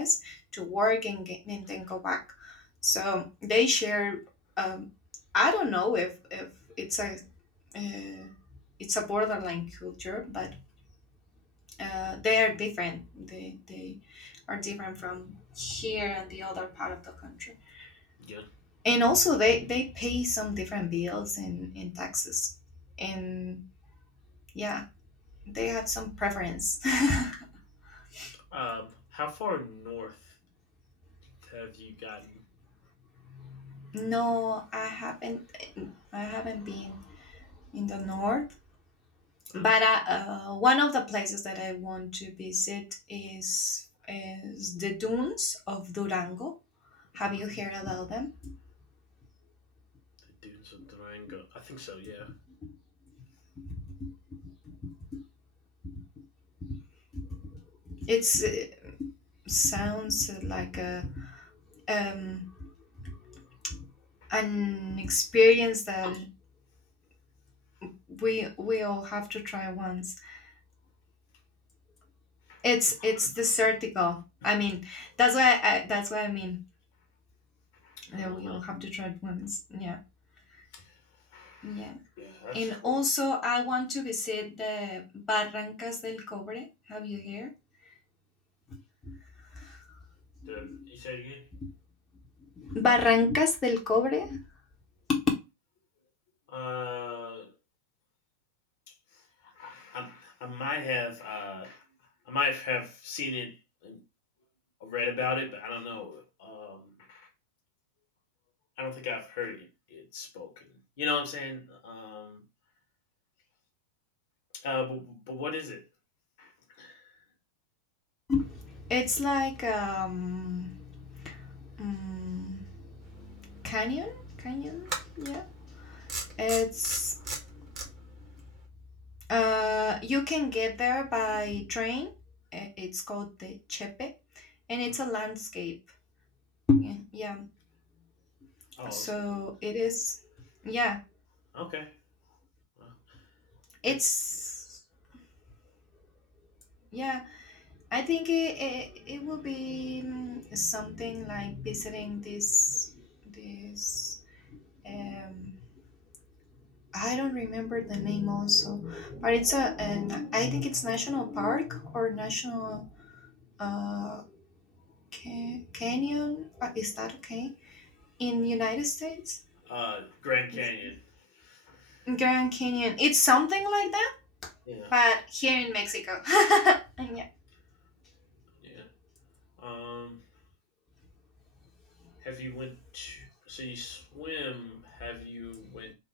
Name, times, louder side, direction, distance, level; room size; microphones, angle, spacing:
voice 1, 0.0-4.2 4.6-4.9 5.3-6.5 6.8-7.2 7.7-8.3 8.8-10.6 11.8-17.9 18.8-22.5 23.0-23.6 24.5-24.8 25.5-27.5 27.9-28.3 33.3-37.4 37.7-38.5 39.5-42.8 43.1-46.5 47.1-48.5 50.8-50.9 51.3-51.4 52.6-52.7 53.6-53.7 54.0-54.1 54.7-55.2 55.8-56.2 56.6-56.8 57.1-57.2 58.0-59.1 59.5-61.5 61.9-62.7 63.0-63.1 63.6-63.8 64.3-66.3 67.8-70.4 72.6-76.6 78.1-80.0 81.6-82.0 82.5-87.5 89.1-89.2 89.5-89.8 90.5-90.9 91.6-91.7 92.6-94.4 95.1-95.2 118.3-122.7 123.1-127.1 129.3-132.1 132.5-135.8 136.7-137.5 138.8-140.1 140.6-141.0 143.8-144.8 146.9-147.6 147.9-153.0 153.3-154.2 154.8-155.5 156.9-162.9 163.6-164.4 165.1-167.8 168.2-169.4 172.1-174.2 174.9-177.2, left 3 dB, 20° left, 0.7 m, -30 dB
voice 2, 28.5-30.3 31.4-32.4 39.5-39.7 47.3-47.6 50.4-52.3 66.0-66.2 72.5-72.6 73.2-73.3 77.8-78.6 80.7-80.9 81.3-81.9 82.2-83.0 90.5-91.5 96.5-97.5 99.4-101.8 102.3-104.0 104.8-107.3 108.8-110.7 111.0-112.4 114.5-115.8 116.4-116.5 116.8-117.1 134.8-135.0 138.8-139.3 141.5-141.9 142.8-143.2 143.9-144.0 169.6-171.0 171.4-172.1 174.7-174.9 178.6-178.9 179.6-180.2 182.2-185.9, left 4 dB, 50° left, 0.8 m, -37 dB
sound 1, 123.5-123.6 124.9-125.4 126.1-127.8, right 2 dB, 30° right, 1.1 m, -35 dB
3.4 x 2.0 x 3.1 m
figure-of-eight pair, 90°, 0 cm